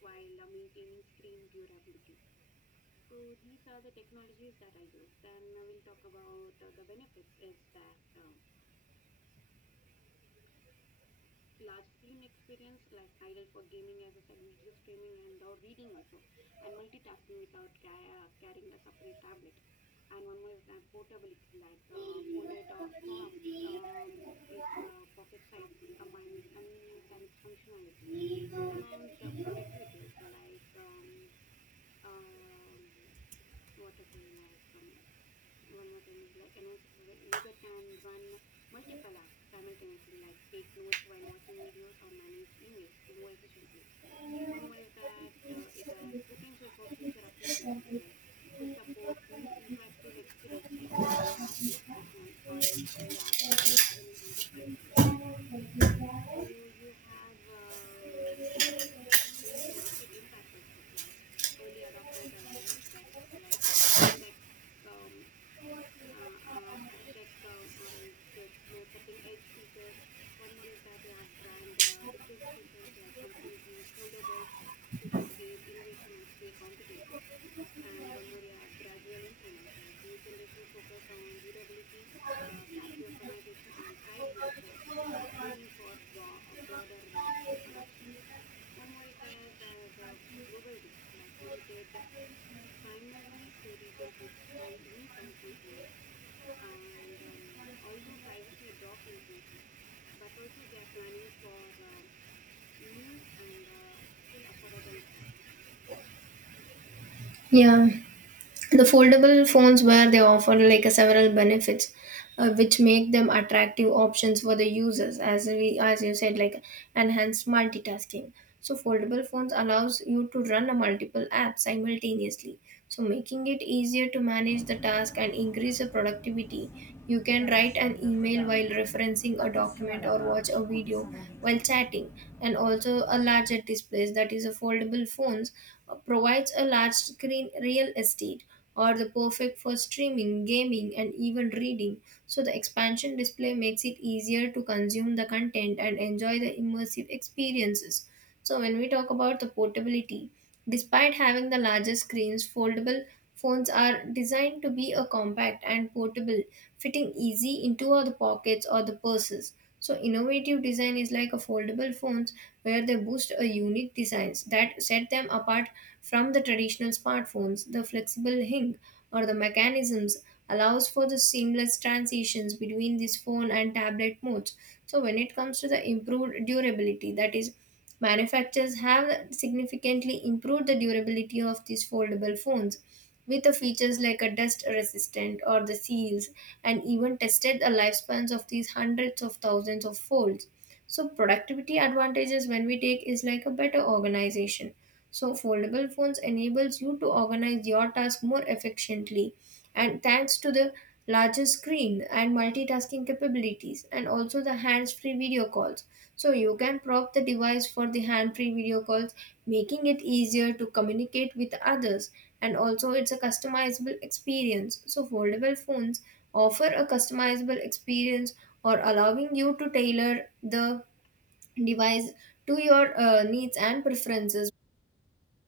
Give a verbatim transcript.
while uh, maintaining screen durability. So these are the technologies that I use. Then uh, we'll talk about uh, the benefits is that um, large screen experience, like ideal for gaming, as I said, video streaming and or reading also, and multitasking without ca- carrying a separate tablet. And one more is that portability, like uh, OLED or um, with uh, pocket size combined with convenience and functionality. And uh, productivity, so like um, um, what to say, like um, one more thing is like an user can run multiple apps simultaneously, like take notes while watching videos or manage emails more efficiently. One more is that uh, it has potential for future applications to support interactive experiences or So you have uh, market impact also, like early adopters and like like um, uh, uh, check uh, or check more cutting edge features. One more is that they have brand uh, different features like completely foldable to create innovation and stay competitive. And one more you have gradual implementation. New generation focus on durability, uh, factory optimization, and price control, aiming for bro- a broader uh, adoption. One more is that uh, the global reach, like limited primarily to regions with high income countries. And um, although privacy dropped in places, but also they are planning for uh, new and uh, still affordable prices. Yeah, the foldable phones where they offer like a several benefits, uh, which make them attractive options for the users, as we as you said, like enhanced multitasking. So foldable phones allows you to run a multiple apps simultaneously, so making it easier to manage the task and increase the productivity. You can write an email while referencing a document or watch a video while chatting. And also a larger displays, that is a foldable phones, uh, provides a large screen real estate, or the perfect for streaming, gaming, and even reading. So the expansion display makes it easier to consume the content and enjoy the immersive experiences. So when we talk about the portability, despite having the larger screens, foldable phones are designed to be a compact and portable, fitting easy into uh, the pockets or the purses. So innovative design is like a foldable phones where they boost a unique designs that set them apart from the traditional smartphones. The flexible hinge or the mechanisms allows for the seamless transitions between this phone and tablet modes. So when it comes to the improved durability, that is, manufacturers have significantly improved the durability of these foldable phones with the features like a dust resistant or the seals, and even tested the lifespans of these hundreds of thousands of folds. So productivity advantages when we take is like a better organization. So foldable phones enables you to organize your task more efficiently, and thanks to the larger screen and multitasking capabilities, and also the hands-free video calls. So you can prop the device for the hand-free video calls, making it easier to communicate with others. And also it's a customizable experience. So foldable phones offer a customizable experience, or allowing you to tailor the device to your uh, needs and preferences.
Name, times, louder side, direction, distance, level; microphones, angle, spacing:
voice 1, 0.0-2.2 3.1-8.4 11.6-19.6 20.1-28.1 28.7-31.3 32.0-33.2 33.8-35.0 35.6-43.9 44.5-50.7 51.0-55.0 56.3-58.7 59.4-61.2 61.6-63.1 63.4-64.3 64.8-65.3 65.7-65.8 66.1-70.0 70.4-77.2 77.8-85.0 85.4-87.3 87.6-88.1 88.7-92.1 92.8-95.9 96.6-99.7 100.1-102.1 102.8-104.0 104.3-105.3 106.8-107.1 180.7-180.8 198.4-198.5 199.0-199.2 221.7-221.8, left 1 dB, 35° left, 4.5 m, -55 dB
voice 2, 21.9-22.4 22.8-24.0 24.6-24.9 28.1-28.8 29.5-29.6 37.3-37.4 44.1-44.6 45.5-45.6 46.1-46.2 47.4-48.0 48.5-48.7 50.9-51.7 52.5-53.9 54.4-56.5 58.0-59.7 61.4-61.6 62.5-62.8 63.1-63.3 63.6-64.2 65.6-66.1 66.5-66.6 71.8-71.9 74.2-74.4 74.9-75.3 77.6-77.8 82.2-82.8 84.2-84.5 84.9-85.5 86.7-86.8 87.2-87.7 88.3-88.8 92.2-92.8 94.5-94.7 96.2-96.6 97.7-97.8 99.9-100.2 105.6-118.3 118.6-122.6 122.9-132.1 132.4-138.4 138.8-142.0 142.3-148.0 148.5-150.3 150.7-153.1 153.4-159.5 159.8-168.8 169.1-170.2 170.5-177.5 178.0-182.8 183.3-190.4 190.9-194.7 195.1-199.3 199.7-205.8 206.2-212.1 212.4-216.0 216.3-218.3 218.6-220.8 221.6-222.2 222.5-224.5, right 3 dB, 45° right, 0.6 m, -27 dB
Vehicle, 124.5-133.6, left 1 dB, 15° left, 0.8 m, -45 dB
head